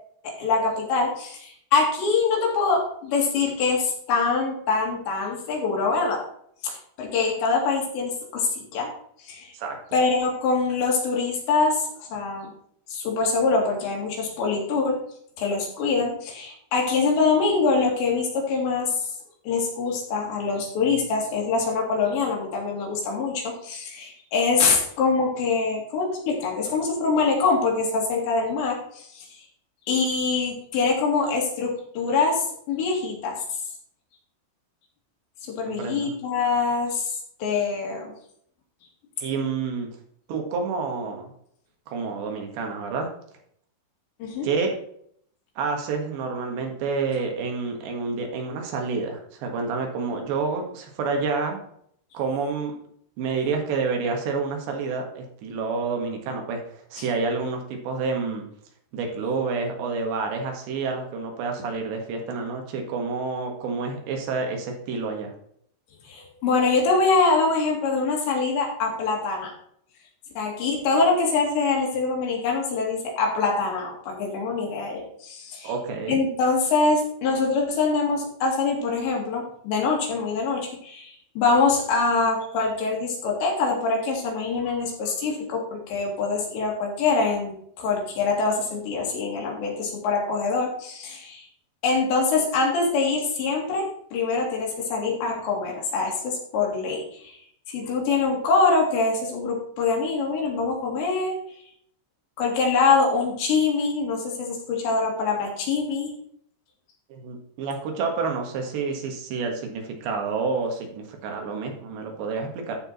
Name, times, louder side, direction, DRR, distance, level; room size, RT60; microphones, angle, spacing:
voice 1, 0.2-6.2 6.6-8.9 9.3-9.5 9.9-12.5 12.9-15.0 15.4-19.0 19.5-29.2 29.9-33.4 35.5-38.1 44.2-44.5 66.1-69.5 70.4-75.7 76.1-91.4 91.8-97.4 97.7-101.3 102.4-106.1, left 4 dB, 80° left, -1 dB, 4.4 m, -24 dB
voice 2, 35.7-36.1 39.2-39.9 40.3-41.3 41.9-43.1 44.4-44.7 45.6-51.6 52.1-52.7 53.2-58.4 58.9-65.3 75.6-76.2 107.1-112.8, right 4 dB, 75° right, 2 dB, 3.8 m, -29 dB
13.5 x 4.6 x 4.2 m, 0.65 s
omnidirectional pair, 5.1 m